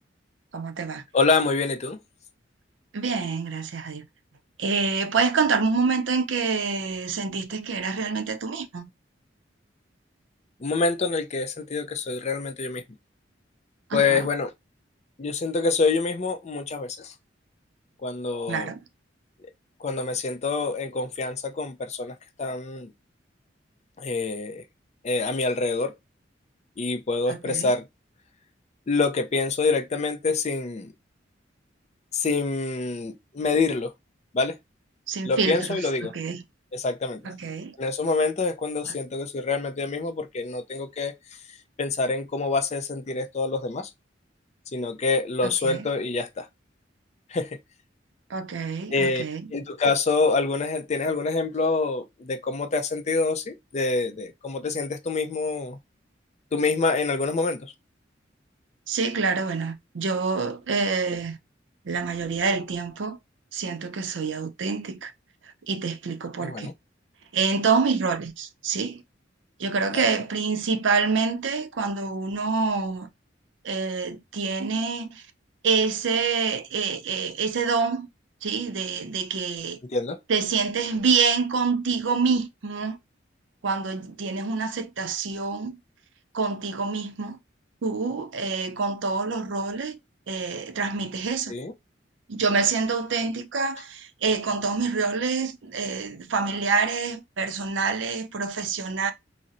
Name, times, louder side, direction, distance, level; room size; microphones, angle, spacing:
voice 1, 0.5-1.0 2.9-4.0 4.6-8.9 13.9-14.3 18.5-18.8 27.3-27.7 35.1-36.4 37.2-37.8 38.9-39.0 45.4-45.8 48.3-49.5 58.9-61.4 61.8-63.2 63.5-65.1 65.7-66.7 67.3-69.0 69.6-73.1 73.6-75.2 75.6-78.1 78.4-79.8 80.3-83.0 83.6-85.8 86.3-87.4 87.8-90.0 90.3-91.5 92.3-99.1, right 4 dB, 80° right, 0.5 m, -26 dB
voice 2, 1.1-2.0 10.6-12.8 13.9-14.5 15.2-17.1 18.0-18.7 19.8-22.9 24.0-24.6 25.0-25.9 26.8-27.9 28.9-30.9 32.1-33.9 34.3-34.6 35.2-36.1 36.7-37.2 37.8-41.1 41.8-43.9 44.7-46.5 47.3-47.5 48.9-49.2 49.5-55.8 56.5-57.7 66.4-66.7 69.9-70.0 79.9-80.2 91.5-91.7, left 3 dB, 35° left, 0.5 m, -26 dB
4.0 x 2.0 x 2.5 m
head